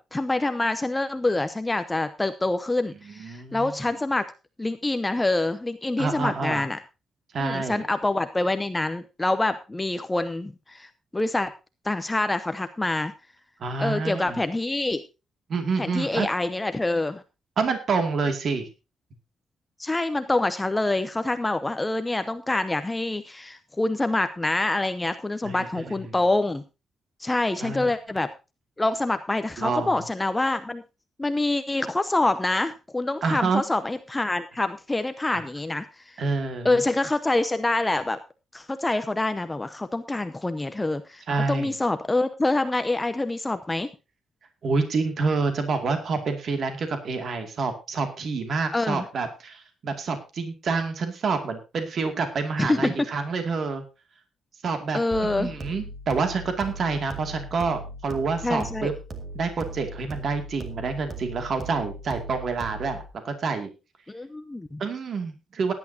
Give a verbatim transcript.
ทำไปทำมาฉันเริ่มเบื่อ ฉันอยากจะเติบโตขึ้น อืแล้วฉันม สมัคร LinkedIn น่ะเธอ LinkedIn อที่สมัครงา านอะ ๆ ๆ ใช่ อืม ฉันเอาประวัติไปไว้ในนั้น แล้วแบบมีคนบริษัทต่างชาติอะเขาทักมา อเออ เกี่ยวกับแผา นที่ อืแผนที่ม ๆ ๆ เอเฮ้ย ไอนี่แหละเธอ เฮ้ย มันตรงเลยสิ ใช่ มันตรงกับฉันเลย เขาทักมาบอกว่า "เออ เนี่ยต้องการอยากให้คุณสมัครนะ" อะไรเงี้ย "คุณสเมบัติของคุณตออ ๆ ๆ รง" ใช่ ฉันก็เลยแบบลองสมัครไป แต่เขลาก็บอกฉอง ันนะว่า มัน มันมีข้อสอบนะ คุณต้องทอะฮำข้อะ สอบให้ผ่าน ทำเทสให้ผ่าน อย่างงี้นะ เเออ ออ ฉันก็เข้าใจ ฉันได้แหละ แบบเข้าใจเขาได้นะ แบบว่าเขาต้องการคนไงเธอ ใชมันต้องมี่ สอบ เออ เธอทำงานเอไอเธอมีสอบไหม? อุ๊ย จริงเธอ จะบอกว่าพอเป็น Freelance เกี่ยวกับเอไอ สอบ สอบถี่มาก สอบเออ แบบ แบบสอบจริงจัง ฉันสอบเหมือนเป็นฟีลกลับไปมหาลัยอีกครั้งเลยเธอ สอบแบเบ อื้อฮือ อ แต่ว่าฉันก็ตั้งใจนะ เพราะฉันก็พอรู้ว่าใสอบช่ ปุ๊บ ๆ ได้พรอเจกต์ เฮ้ย มันได้จริง มันได้เงินจริง แล้วเขาจ่าย จ่ายตรงเวลาด้วย แล้วก็จ่าย อืม อืม คือว่า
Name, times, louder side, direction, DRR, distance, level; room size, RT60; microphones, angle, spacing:
voice 1, 0.0-4.3 4.6-6.8 7.4-11.5 11.8-13.1 13.8-15.0 15.8-17.2 19.8-26.6 27.2-28.3 28.8-30.8 31.2-36.2 36.6-38.2 38.5-41.2 41.5-43.9 48.7-49.0 52.6-53.0 54.9-55.6 58.4-58.9 64.1-64.8, left 2 dB, 10° left, 10 dB, 0.7 m, -26 dB
voice 2, 3.2-3.7 6.0-6.6 7.3-7.8 13.6-14.4 15.5-16.3 17.6-18.7 25.4-26.0 27.6-27.9 29.6-29.9 33.2-33.6 35.3-35.4 36.2-36.8 41.3-41.7 44.6-53.8 54.6-55.0 55.4-58.9 59.3-63.7 64.8-65.7, right 4 dB, 45° right, 6 dB, 2.3 m, -27 dB
sound 1, 55.1-63.1, right 2 dB, 30° right, 2.1 m, -38 dB
16.5 x 11.0 x 2.8 m, 0.28 s
cardioid pair, 150°, 0 cm